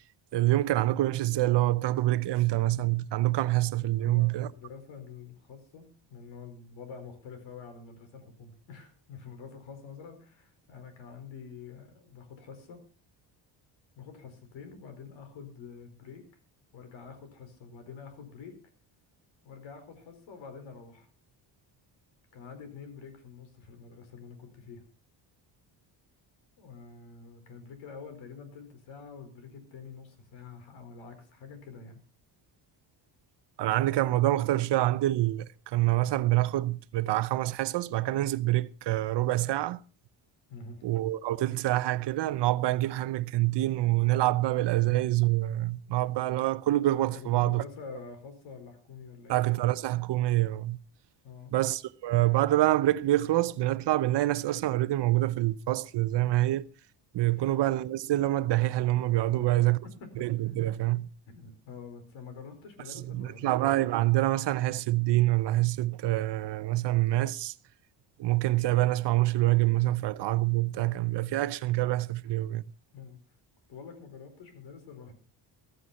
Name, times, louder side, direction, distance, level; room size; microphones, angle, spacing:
voice 1, 0.3-4.5 33.6-39.8 40.8-47.6 49.3-50.8 51.5-56.7 57.1-59.8 60.2-61.1 63.0-67.5 68.2-72.6, right 16 dB, 65° right, 0.8 m, -26 dB
voice 2, 4.0-12.8 14.0-16.3 16.7-18.6 19.4-21.1 22.3-24.8 26.6-32.0 40.5-40.8 47.1-49.4 51.2-51.5 57.3-57.5 59.3-59.7 60.0-60.3 61.3-63.5 72.9-73.2 73.7-75.1, left 5 dB, 80° left, 4.8 m, -46 dB
15.0 x 14.5 x 4.2 m
cardioid pair, 145°, 46 cm